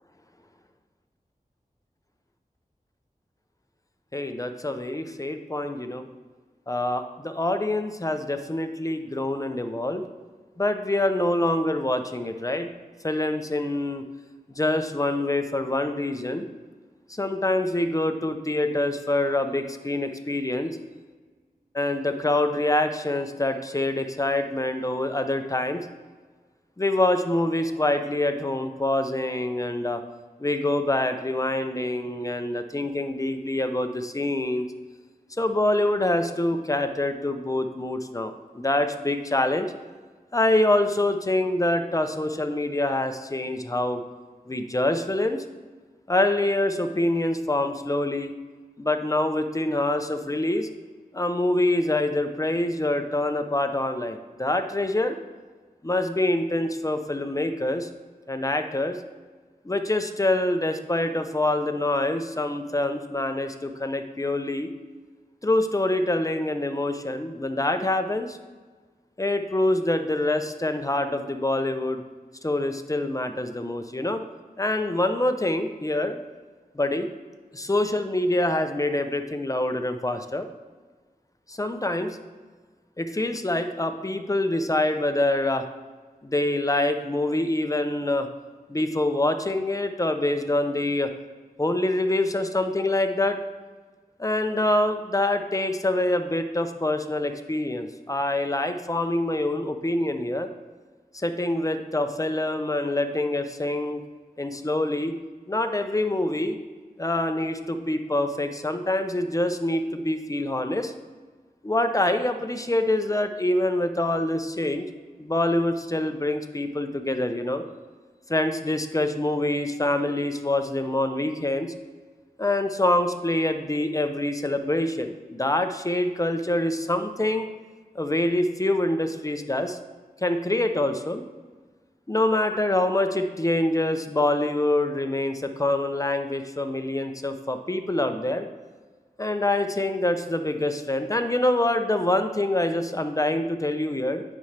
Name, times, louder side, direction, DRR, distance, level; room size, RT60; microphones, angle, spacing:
voice 1, 4.1-6.1 6.7-10.0 10.6-12.7 13.0-14.0 14.6-16.5 17.1-20.8 21.7-25.9 26.8-30.0 30.4-34.7 35.4-39.7 40.3-44.0 44.5-45.4 46.1-48.3 48.8-50.7 51.1-55.2 55.8-57.9 58.3-59.0 59.6-64.7 65.4-68.4 69.2-72.0 72.4-74.2 74.6-76.2 76.7-77.1 77.5-80.5 81.5-82.2 83.0-85.7 86.2-88.3 88.7-91.1 91.6-93.4 94.2-100.5 101.1-104.0 104.4-105.1 105.5-106.6 107.0-110.9 111.6-114.9 115.2-117.6 118.3-121.7 122.4-127.5 127.9-129.8 130.2-131.2 132.1-138.5 139.2-144.2, left 1 dB, 20° left, 7 dB, 0.6 m, -25 dB
9.6 x 4.2 x 3.3 m, 1.4 s
wide cardioid pair, 55°, 15 cm